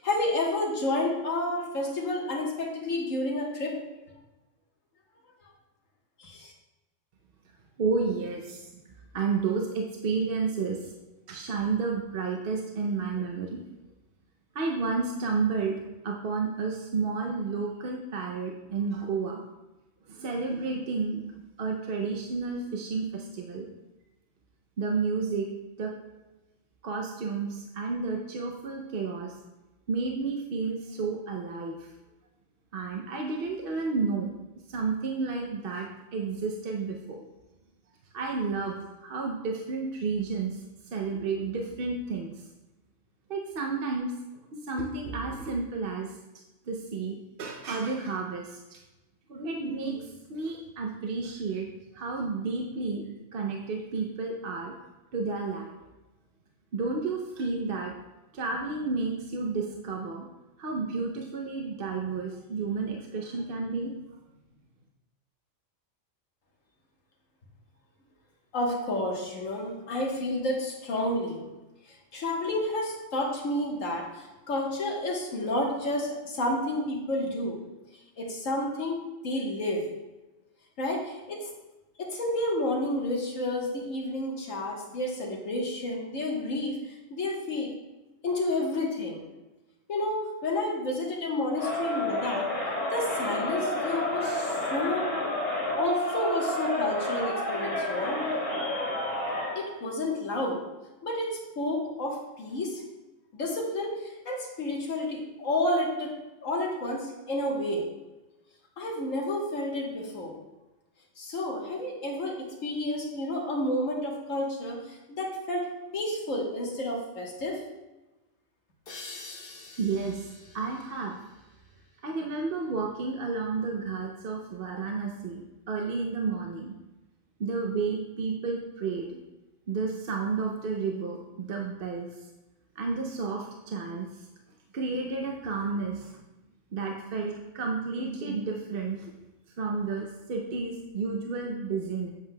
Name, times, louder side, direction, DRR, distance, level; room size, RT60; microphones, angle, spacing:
voice 1, 0.0-3.8 6.2-6.5 68.5-71.4 71.9-77.6 78.2-79.9 80.8-81.5 82.0-87.7 88.2-89.2 89.9-92.5 92.9-95.1 95.7-98.2 99.5-100.6 101.0-102.8 103.3-106.2 106.4-107.8 108.8-110.3 111.2-115.7 115.9-117.6, left 1 dB, 80° left, -1 dB, 1.7 m, -30 dB
voice 2, 7.8-8.8 9.1-10.9 11.3-13.6 14.5-15.8 16.0-19.4 20.1-23.7 24.8-25.5 25.8-25.9 26.8-29.4 29.9-31.9 32.7-34.3 34.7-37.2 38.1-40.6 40.9-42.5 43.3-44.1 44.5-46.1 46.7-48.8 49.3-51.7 51.9-53.0 53.3-54.7 55.1-55.7 56.7-57.9 58.3-60.3 60.6-63.9 119.8-121.2 122.0-125.4 125.7-126.7 127.4-129.2 129.7-132.1 132.8-134.3 134.7-136.2 136.7-139.1 139.6-142.1, right 4 dB, 55° right, 1 dB, 0.7 m, -31 dB
Crowd, 91.5-99.7, left 1 dB, 65° left, 2.8 m, -30 dB
sound 1, 118.9-122.3, left 3 dB, 45° left, 1.2 m, -47 dB
7.9 x 7.7 x 2.2 m, 1.0 s
omnidirectional pair, 1.3 m